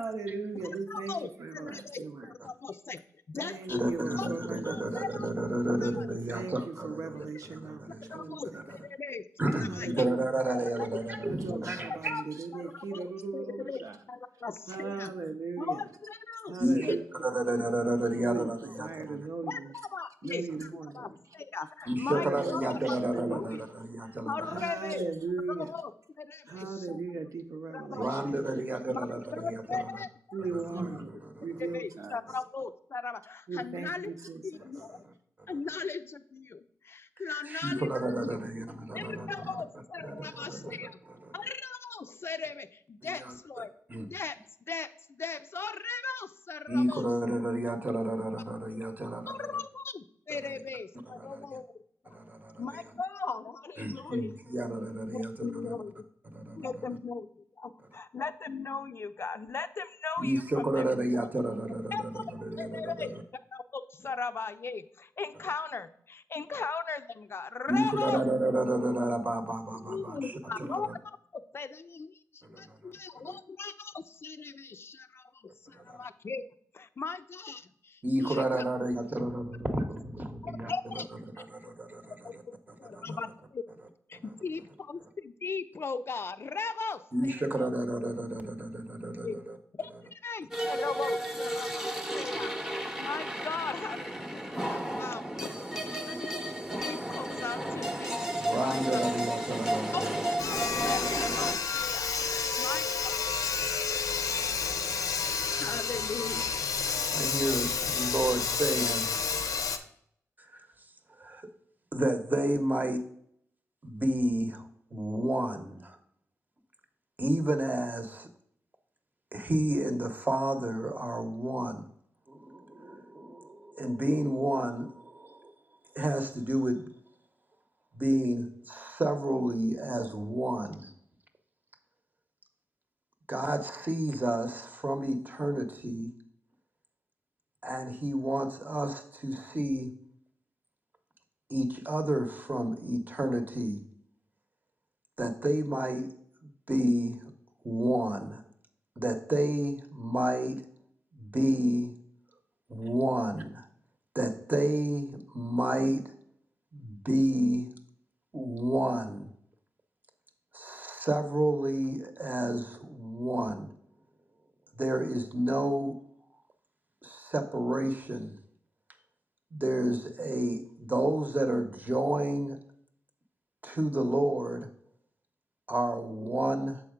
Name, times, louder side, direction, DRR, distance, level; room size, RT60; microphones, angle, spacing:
voice 1, 0.0-2.3 3.4-5.0 6.3-8.6 9.7-10.2 11.2-14.0 14.7-15.8 16.5-17.0 18.1-19.7 20.2-21.1 22.1-23.7 24.0-24.2 24.5-25.7 26.5-28.6 30.3-32.2 33.5-34.4, right 4 dB, 70° right, 6 dB, 0.7 m, -38 dB
voice 2, 0.9-3.0 3.3-3.8 4.2-4.3 4.6-5.3 5.8-6.1 8.1-9.2 9.6-10.1 10.5-10.9 12.0-12.2 12.5-13.0 13.3-15.1 15.6-16.9 17.3-17.4 19.4-19.6 19.9-22.7 23.3-23.6 24.3-25.0 25.6-25.9 26.2-27.0 27.7-28.0 28.9-29.1 29.3-30.4 31.6-34.1 34.4-35.0 35.5-38.4 38.9-41.0 41.3-43.7 44.0-44.4 44.7-47.1 48.7-48.8 49.3-51.7 52.6-54.4 55.1-56.0 56.6-57.3 57.6-60.9 61.2-61.3 61.9-62.3 62.6-63.1 63.5-68.2 69.8-70.9 71.3-76.4 76.7-78.6 80.4-81.1 81.3-81.7 82.0-83.6 84.1-87.4 89.2-89.3 89.7-95.5 95.8-96.3 96.8-98.2 98.5-99.0 99.9-103.1 105.6-106.5 107.9-108.0, left 4 dB, 45° left, 11 dB, 0.4 m, -38 dB
voice 3, 3.7-8.2 8.7-8.8 9.4-12.2 16.6-16.9 17.2-19.2 21.9-24.6 26.5-26.6 28.0-30.0 30.5-31.5 37.2-39.6 40.0-41.3 43.0-43.3 43.9-44.1 46.7-49.4 50.3-50.4 51.2-51.4 52.1-52.5 53.8-55.7 56.3-56.7 60.2-63.2 67.7-70.9 72.4-72.6 73.2-73.3 75.7-76.0 78.0-81.0 81.4-82.4 82.9-83.2 84.1-84.2 87.1-89.6 92.4-92.5 94.7-94.9 96.1-96.2 98.4-100.2 100.6-100.8 104.8-104.9 107.1-109.1 110.5-110.7 111.2-111.5 111.9-113.1 113.8-116.0 117.2-118.3 119.3-121.8 122.3-125.5 125.9-126.9 127.9-130.9 133.3-136.1 137.6-139.9 141.5-143.8 145.2-146.1 146.4-147.3 147.6-148.4 149.0-150.6 151.1-151.9 152.7-153.7 154.1-156.1 156.7-157.7 158.3-159.3 160.5-163.7 164.7-166.0 167.0-168.3 169.5-172.6 173.6-174.7 175.7-176.8, right 1 dB, 30° right, 6 dB, 0.9 m, -31 dB
sound 1, 90.5-101.6, right 1 dB, 10° right, 0.8 m, -33 dB
Sawing, 100.4-109.8, left 5 dB, 85° left, 0.6 m, -30 dB
7.1 x 4.4 x 3.7 m, 0.68 s
wide cardioid pair, 90°, 6 cm